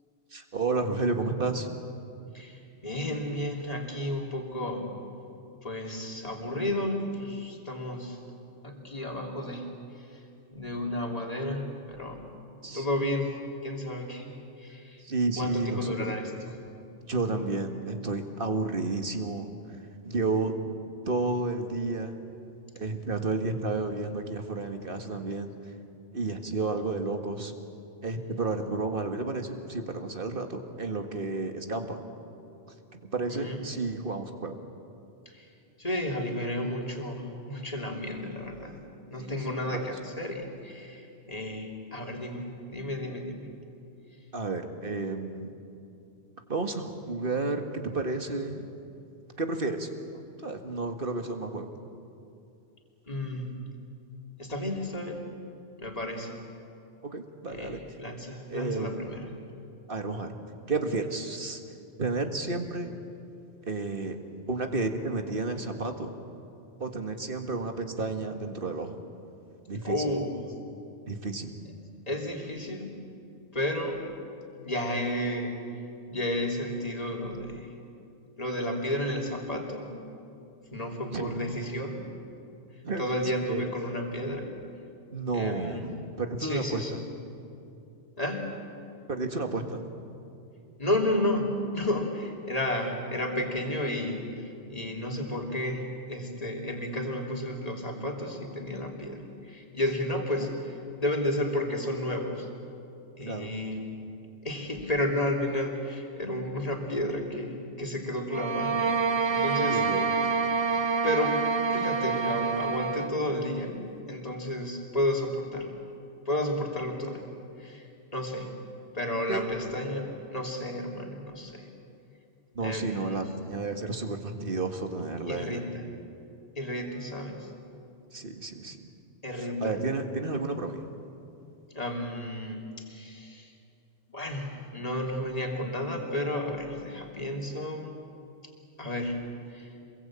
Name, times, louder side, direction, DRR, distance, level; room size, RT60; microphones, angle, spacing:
voice 1, 0.3-1.7 12.6-12.9 15.0-16.1 17.1-19.5 20.1-20.5 21.1-22.2 22.8-25.5 26.1-27.5 28.0-32.0 33.0-34.6 39.2-39.9 44.3-45.6 46.5-48.7 49.4-49.9 50.4-51.7 57.1-57.8 58.5-59.1 59.9-60.4 60.7-61.6 62.0-62.9 63.7-64.2 64.5-66.1 66.8-69.0 69.7-70.0 71.1-71.5 81.1-81.4 82.8-83.0 83.5-83.7 85.1-87.0 89.1-89.8 103.3-103.5 109.7-110.1 119.3-119.5 122.5-125.7 128.1-128.9 129.6-130.9, right 3 dB, 45° right, 5 dB, 1.9 m, -31 dB
voice 2, 2.3-4.9 5.6-8.2 8.6-9.7 9.9-10.2 10.5-12.2 12.7-13.3 13.6-15.0 15.4-16.5 33.3-33.6 35.2-35.5 35.8-38.8 39.1-43.5 53.1-53.6 54.4-55.2 55.8-56.3 57.5-59.4 69.8-70.5 72.1-73.0 73.5-74.0 74.6-75.6 76.1-77.7 78.4-79.9 80.7-82.1 83.0-84.5 85.3-86.0 86.4-86.9 87.3-87.4 88.2-88.6 90.8-102.5 103.2-103.8 104.4-108.8 109.3-109.9 110.2-110.3 110.8-111.5 111.7-115.7 116.2-117.2 117.6-118.5 118.9-121.7 122.6-123.5 125.3-125.8 126.5-127.5 129.2-129.8 131.7-133.5 134.1-137.9 138.8-139.2 139.5-139.7, left 1 dB, 30° left, 0 dB, 3.2 m, -32 dB
sound 1, 108.3-113.2, right 5 dB, 25° right, 0.9 m, -27 dB
26.5 x 22.0 x 8.8 m, 2.6 s
omnidirectional pair, 1.3 m